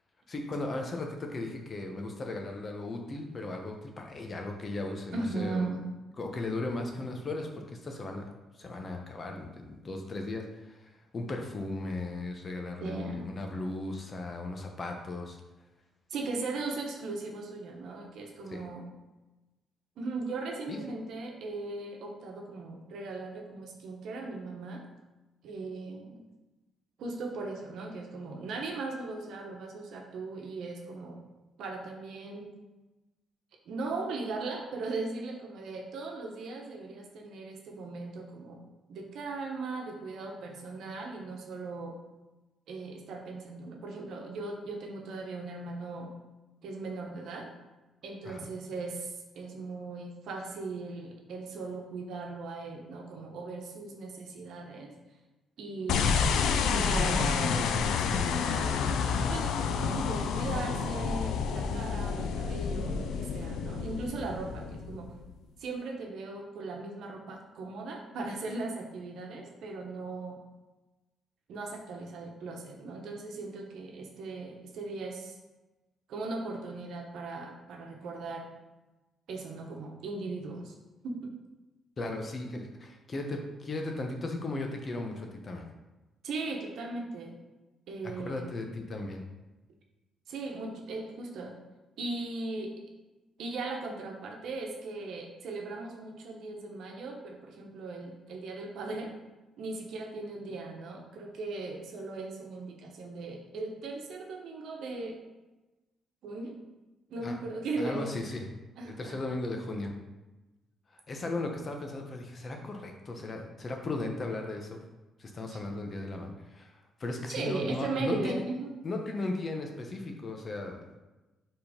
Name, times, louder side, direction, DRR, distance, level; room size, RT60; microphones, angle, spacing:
voice 1, 0.3-5.6 6.2-8.3 8.6-15.4 18.5-18.6 20.7-20.9 48.2-48.4 82.0-85.7 88.0-89.2 107.2-107.3 107.8-108.4 108.9-109.9 110.9-114.8 115.2-116.7 117.0-118.4 118.8-121.0, left 2 dB, 40° left, 3 dB, 1.0 m, -36 dB
voice 2, 5.1-5.8 12.8-13.2 16.1-18.8 20.0-24.8 25.4-26.2 27.0-31.2 31.6-32.5 33.7-38.6 38.9-41.9 42.7-46.1 46.6-47.5 48.0-54.9 55.6-56.3 56.7-58.9 59.3-59.5 59.8-65.1 65.6-70.4 71.5-75.4 76.1-78.5 79.3-80.7 81.0-81.3 86.2-87.3 87.9-88.5 90.3-91.6 92.0-92.8 93.4-99.1 99.6-105.2 106.2-106.5 107.1-108.1 108.8-109.2 115.5-115.6 117.3-118.7, right 3 dB, 75° right, 1 dB, 1.1 m, -38 dB
sound 1, 55.9-65.3, left 6 dB, 80° left, 0.4 m, -29 dB
4.8 x 3.9 x 5.1 m, 1.1 s
cardioid pair, 90°, 0 cm